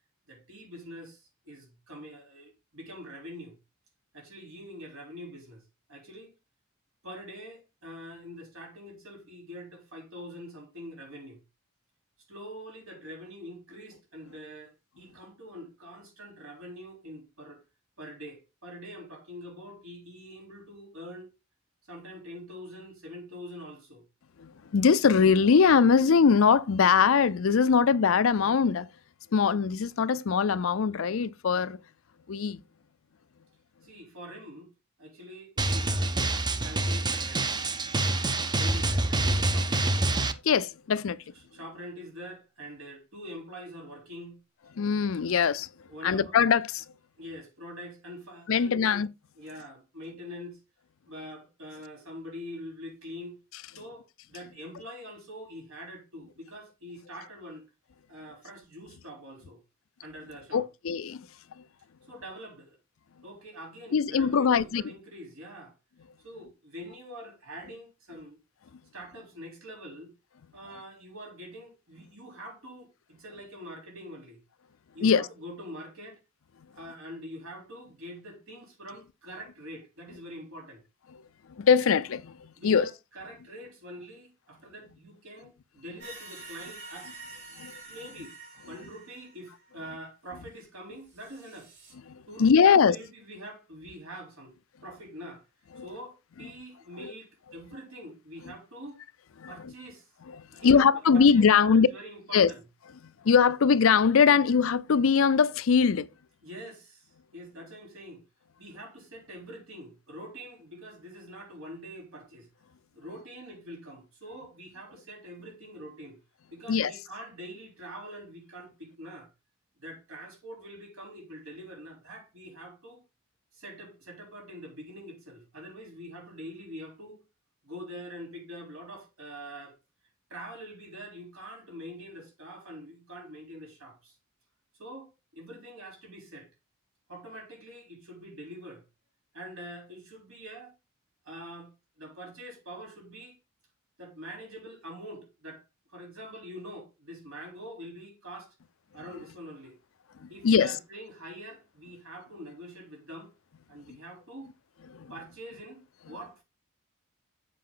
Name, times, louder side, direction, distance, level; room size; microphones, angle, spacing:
voice 1, 0.3-3.6 4.1-5.6 5.9-6.3 7.0-11.4 12.3-17.6 18.0-21.3 21.9-24.0 33.8-34.7 35.0-37.5 38.5-39.9 41.5-44.4 45.9-46.4 47.2-49.0 49.4-50.6 51.1-53.4 53.8-57.6 58.1-59.6 60.0-60.6 62.1-62.8 63.2-65.7 66.2-68.4 68.9-70.1 70.5-74.4 74.9-76.2 76.7-80.8 82.6-87.1 87.9-88.4 88.6-91.7 92.3-94.5 94.8-95.4 95.8-99.0 99.5-100.1 100.5-102.6 106.4-108.2 108.6-112.5 112.9-116.2 116.5-119.3 119.8-123.0 123.5-127.2 127.6-129.8 130.3-134.2 134.8-136.5 137.1-138.8 139.3-140.7 141.2-143.4 144.0-145.6 145.9-148.5 148.9-149.8 150.3-153.3 153.7-154.5 155.1-156.4, equal, 80° right, 3.6 m, -44 dB
voice 2, 24.4-28.9 29.3-31.8 32.3-32.6 40.4-41.2 44.8-45.7 46.0-46.8 48.5-49.1 60.5-61.3 61.6-61.7 63.9-64.9 75.0-75.3 81.1-81.2 81.5-82.9 87.6-87.7 92.1-93.0 95.8-95.9 99.4-99.7 100.3-101.9 102.3-102.5 103.0-106.1 116.7-116.9 150.2-150.7 153.9-154.0 154.9-155.1, left 6 dB, 70° left, 0.5 m, -22 dB
Drum, 35.6-40.3, right 2 dB, 20° right, 0.6 m, -27 dB
sound 1, 86.0-89.7 90.6-90.7 91.0-91.9, right 3 dB, 55° right, 5.2 m, -47 dB
7.5 x 5.5 x 3.9 m
head